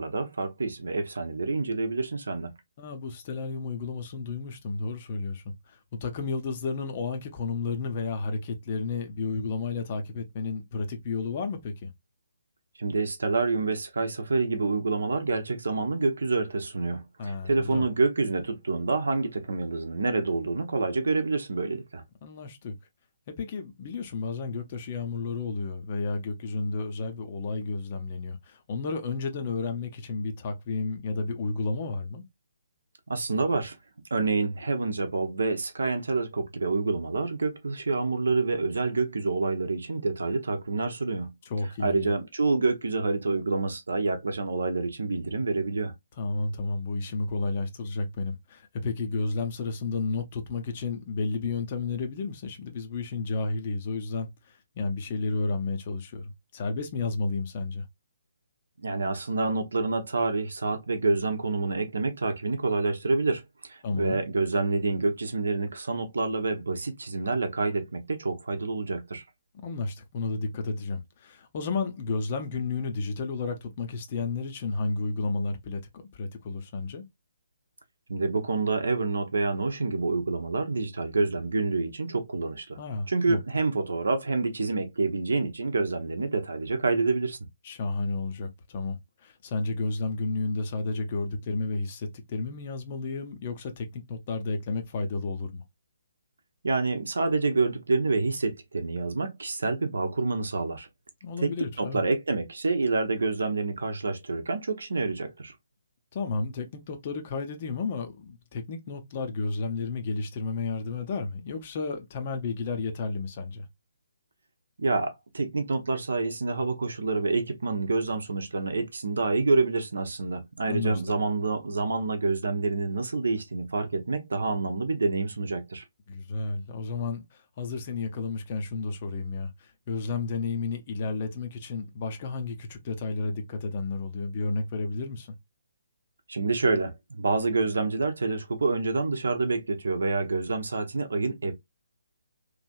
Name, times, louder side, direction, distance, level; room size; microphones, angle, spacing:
voice 1, 0.0-2.5 12.8-22.0 33.1-33.8 34.1-41.3 41.8-45.9 58.8-69.2 78.1-82.8 83.1-87.4 96.6-100.9 101.4-101.5 101.8-105.5 114.8-125.8 136.3-141.5, right 3 dB, 60° right, 0.8 m, -27 dB
voice 2, 2.8-11.9 17.2-17.8 22.2-22.7 23.3-32.2 41.4-42.1 46.2-57.8 63.8-64.2 69.6-77.1 82.8-83.4 87.6-95.6 101.2-102.0 106.1-113.6 120.7-121.0 126.1-135.3, left 3 dB, 35° left, 0.7 m, -32 dB
3.2 x 2.5 x 2.3 m
figure-of-eight pair, 140°, 0 cm